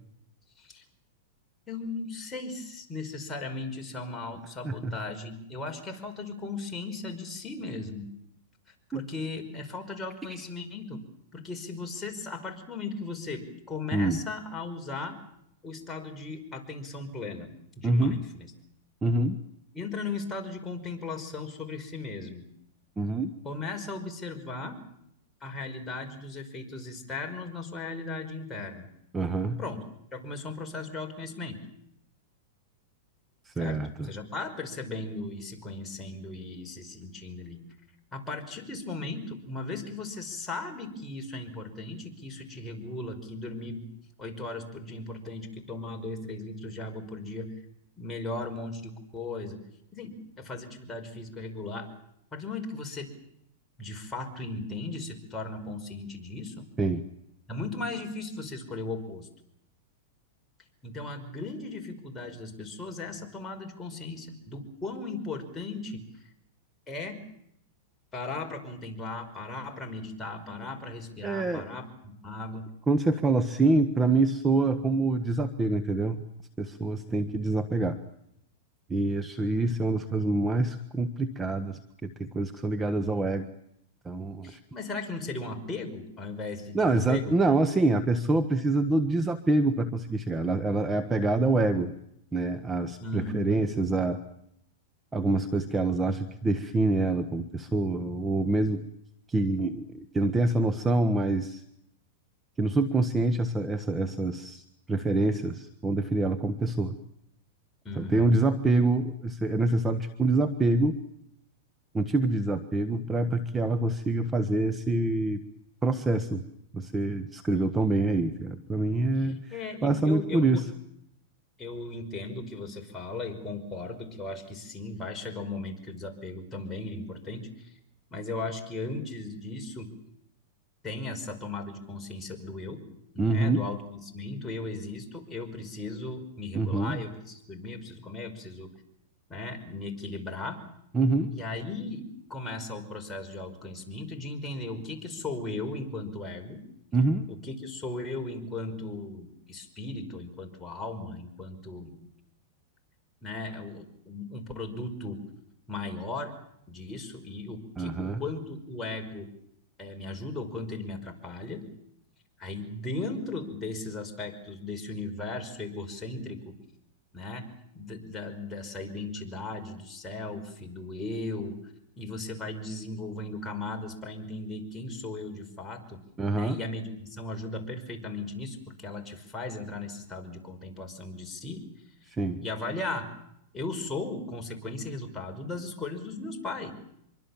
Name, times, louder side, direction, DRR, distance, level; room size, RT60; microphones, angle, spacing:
voice 1, 1.7-8.1 8.9-11.0 11.3-15.2 15.6-18.5 19.7-22.5 23.4-24.8 25.4-28.9 29.6-29.8 30.1-31.6 33.6-37.6 38.1-43.8 44.2-47.5 48.0-49.6 49.9-51.9 52.3-53.1 53.8-56.7 57.5-59.3 60.8-66.1 66.9-67.2 68.1-72.7 84.4-87.4 93.0-93.7 107.8-108.4 117.5-117.9 119.2-120.7 121.6-127.7 128.1-129.9 130.8-132.9 133.1-138.7 139.3-140.6 141.3-146.6 147.3-152.0 153.2-155.2 155.7-156.3 156.7-159.3 159.8-161.7 162.4-166.6 167.1-167.5 167.7-171.6 172.0-176.0 176.3-181.7 182.1-182.2 182.4-183.1 183.5-186.7, left 3 dB, 15° left, 2 dB, 5.4 m, -37 dB
voice 2, 17.8-18.2 19.0-19.4 23.0-23.3 29.1-29.6 33.4-34.1 56.8-57.0 71.2-71.6 72.9-76.2 76.6-78.0 78.9-83.5 84.0-84.6 86.7-91.9 92.3-94.2 95.1-98.9 99.3-101.6 102.6-106.9 108.0-110.9 111.9-115.4 115.8-116.5 116.7-120.6 133.2-133.6 136.5-137.0 140.9-141.3 146.9-147.3 157.8-158.2 176.2-176.6 182.1-182.4, right 2 dB, 15° right, 9 dB, 1.4 m, -26 dB
25.5 x 23.5 x 7.4 m, 0.76 s
hypercardioid pair, 125°, 0 cm